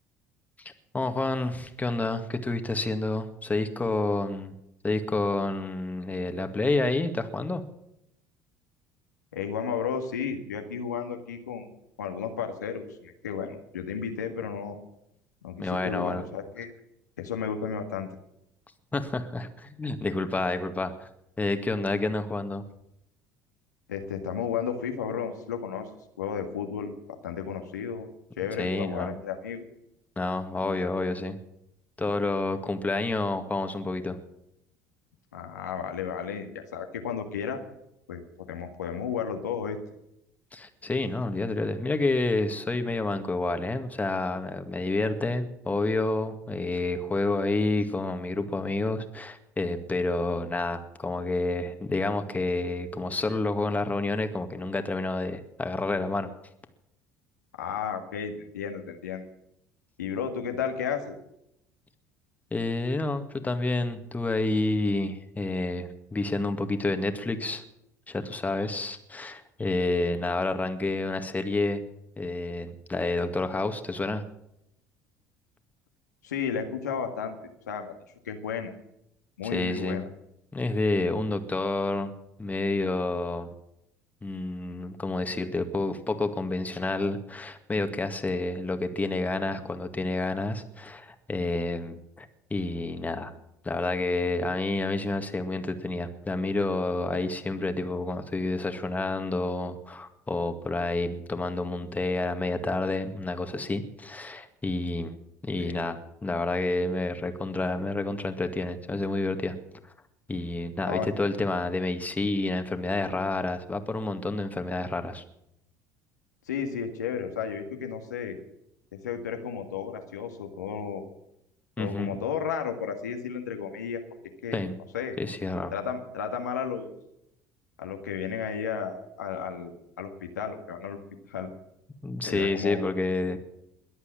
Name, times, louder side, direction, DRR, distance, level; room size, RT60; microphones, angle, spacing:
voice 1, 0.6-4.5 4.8-7.6 15.6-16.2 18.9-21.1 21.4-22.6 28.6-29.1 30.2-31.4 32.0-34.2 40.5-56.3 62.5-67.6 68.1-71.8 72.2-74.2 79.4-80.0 80.5-82.1 82.4-83.5 84.2-93.3 93.6-105.2 105.4-109.6 109.8-109.9 110.3-115.2 121.8-122.2 124.5-124.7 125.2-125.7 132.0-133.4, left 2 dB, 15° left, 7 dB, 2.0 m, -29 dB
voice 2, 9.3-11.7 12.0-14.8 15.4-16.7 17.2-18.1 23.9-26.9 27.2-28.1 28.4-29.7 30.6-30.8 35.3-37.6 38.1-39.8 57.6-59.3 60.0-61.2 76.2-77.4 77.7-77.9 78.3-78.7 79.4-80.1 105.6-105.8 110.8-111.1 116.5-118.4 119.0-121.0 121.8-124.0 124.4-124.6 124.9-125.2 125.7-126.9 127.8-129.7 130.0-131.0 131.3-131.5 132.3-132.8, left 7 dB, 85° left, 4 dB, 1.8 m, -33 dB
22.0 x 8.4 x 7.5 m, 0.79 s
hypercardioid pair, 65°, 9 cm